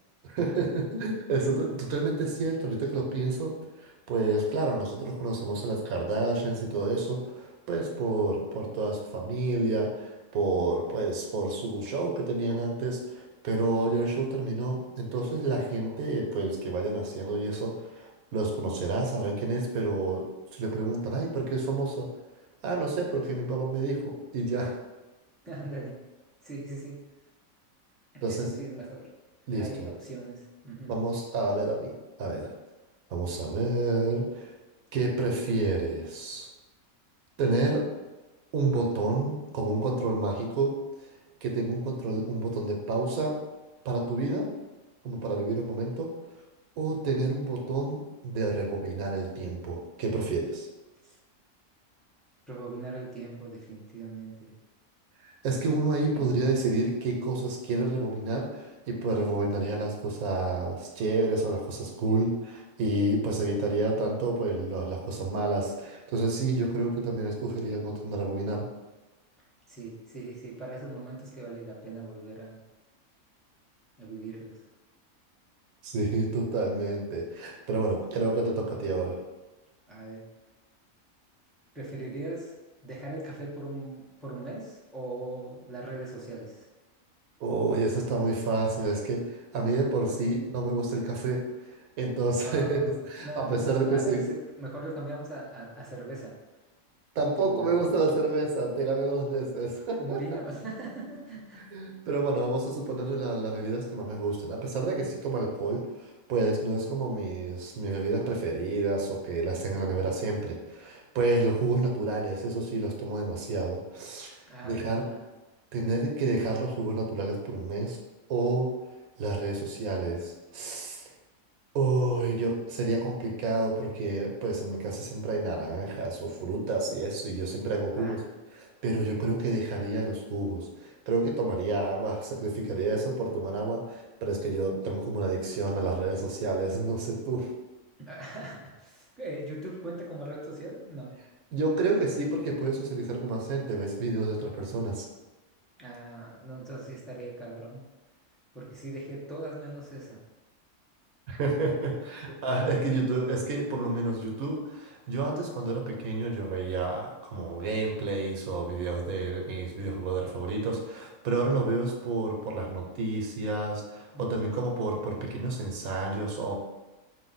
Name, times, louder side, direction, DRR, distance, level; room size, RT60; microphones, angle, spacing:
voice 1, 0.3-20.2 20.5-22.1 22.6-24.8 28.2-28.5 29.5-29.9 30.8-31.9 32.2-32.5 33.1-34.5 34.9-36.5 37.4-37.8 38.5-40.7 41.4-43.3 43.8-44.5 45.0-46.1 46.8-50.7 55.2-68.6 75.8-79.2 87.4-91.7 92.0-92.8 93.1-94.2 97.1-100.2 101.7-114.4 114.6-115.1 115.7-118.0 118.3-118.7 119.2-121.0 121.7-128.2 128.6-137.5 141.5-145.0 151.3-166.5, right 3 dB, 90° right, 0 dB, 1.2 m, -29 dB
voice 2, 25.4-25.9 26.4-27.0 28.1-29.1 29.5-30.9 51.0-51.2 52.5-54.6 56.1-56.4 62.1-62.3 69.7-72.6 74.0-74.5 79.9-80.2 81.7-86.7 90.2-90.4 92.4-96.3 97.4-98.0 100.0-101.6 109.7-110.1 114.5-115.2 127.9-128.3 129.2-129.3 138.0-141.1 145.8-147.8 148.5-150.2 152.2-152.5 164.1-164.3, right 2 dB, ahead, -6 dB, 0.7 m, -40 dB
5.0 x 2.1 x 4.0 m, 1.1 s
omnidirectional pair, 1.5 m